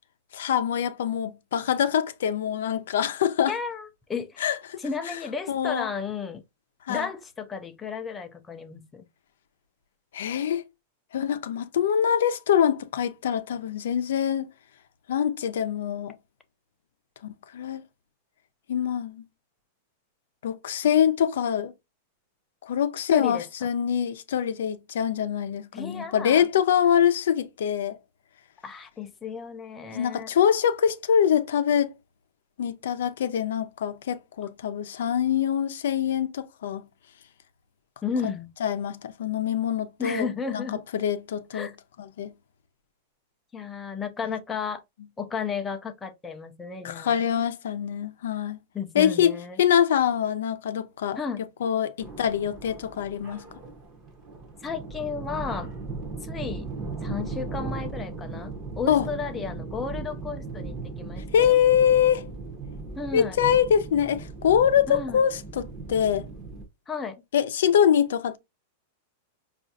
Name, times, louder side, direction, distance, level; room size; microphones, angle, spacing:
voice 1, 0.3-3.5 4.4-4.8 5.5-5.9 6.9-7.1 10.1-10.6 11.1-14.5 15.1-16.2 17.2-17.8 18.7-19.2 20.4-21.7 22.6-28.0 29.9-31.9 32.6-36.8 38.6-40.6 40.9-41.7 42.0-42.3 46.8-48.6 48.9-49.3 49.6-51.2 51.6-53.4 58.9-59.1 61.3-62.3 63.1-66.2 67.3-68.4, left 9 dB, 85° left, 0.5 m, -24 dB
voice 2, 3.5-4.5 4.8-6.4 6.9-9.1 23.1-23.7 25.7-26.5 28.6-30.3 38.0-38.5 40.0-40.8 41.5-41.7 43.5-44.8 45.2-47.2 48.7-49.6 51.2-51.4 54.6-55.7 56.2-56.7 57.0-61.6 63.0-63.4 64.9-65.2 66.9-67.2, left 5 dB, 10° left, 0.4 m, -33 dB
sound 1, 52.0-66.7, right 4 dB, 20° right, 0.7 m, -37 dB
5.0 x 2.4 x 2.6 m
supercardioid pair, 170°, 0 cm